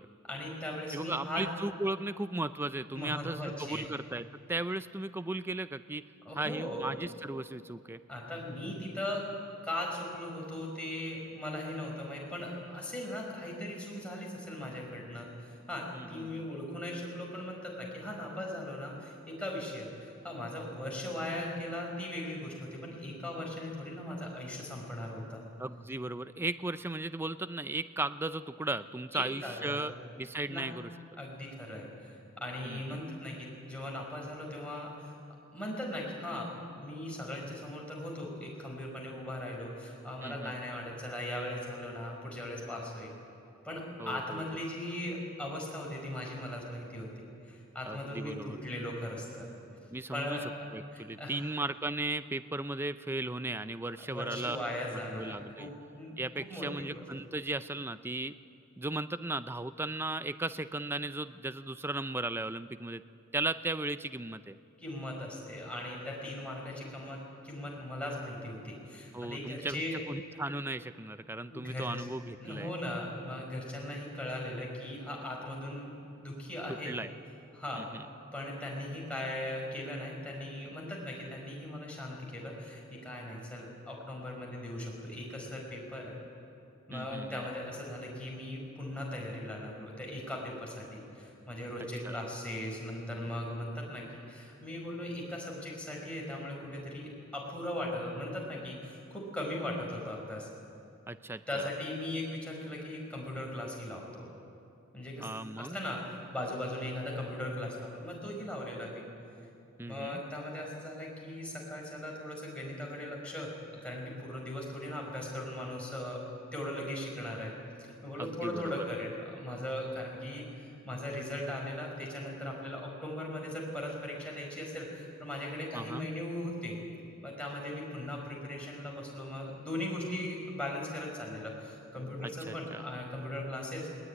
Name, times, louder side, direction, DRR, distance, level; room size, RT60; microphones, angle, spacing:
voice 1, 0.2-1.4 2.9-3.9 6.3-6.9 8.1-9.2 9.6-25.4 29.1-29.8 30.5-30.7 31.2-35.2 35.5-36.5 36.8-43.1 43.6-49.5 50.1-51.5 54.0-57.0 64.8-70.0 71.5-72.1 72.4-75.9 76.2-77.0 77.5-77.8 78.3-86.2 86.9-100.5 101.5-104.3 104.9-105.3 105.6-109.1 109.8-116.2 116.5-117.5 117.8-126.8 127.2-133.9, left 1 dB, 5° left, -3 dB, 5.1 m, -39 dB
voice 2, 0.9-6.0 6.4-8.0 15.9-16.5 25.6-30.9 32.6-33.0 40.2-40.5 44.0-44.4 47.9-48.6 49.9-50.4 50.7-54.6 55.1-55.7 56.2-58.3 58.8-63.0 63.3-64.6 69.1-69.8 70.1-72.7 76.9-77.1 77.8-78.0 86.9-87.5 92.0-92.2 101.1-101.7 105.2-105.8 109.8-110.2 118.2-118.9 125.7-126.1 132.2-132.8, right 2 dB, 10° right, 13 dB, 0.5 m, -36 dB
20.5 x 19.5 x 9.8 m, 2.6 s
head